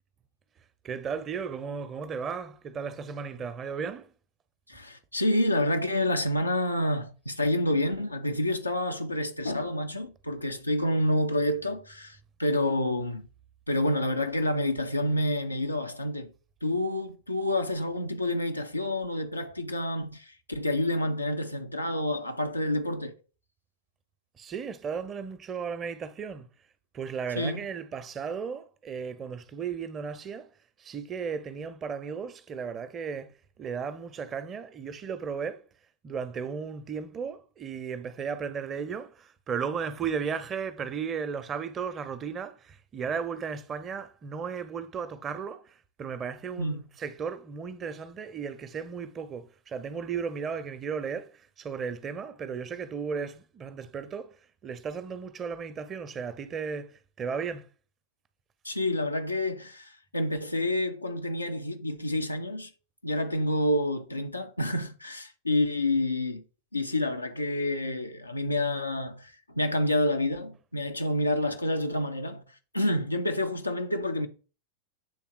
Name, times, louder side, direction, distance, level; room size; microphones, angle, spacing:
voice 1, 0.8-4.1 24.4-26.5 26.9-30.5 30.8-35.6 36.0-54.4 54.6-57.7, right 6 dB, 25° right, 0.7 m, -35 dB
voice 2, 4.7-13.2 13.7-16.3 16.6-23.1 27.4-27.6 46.6-46.8 58.6-62.7 63.0-66.4 66.7-72.4 72.7-74.3, left 1 dB, 85° left, 0.7 m, -28 dB
8.0 x 3.5 x 4.6 m
figure-of-eight pair, 90°, 0 cm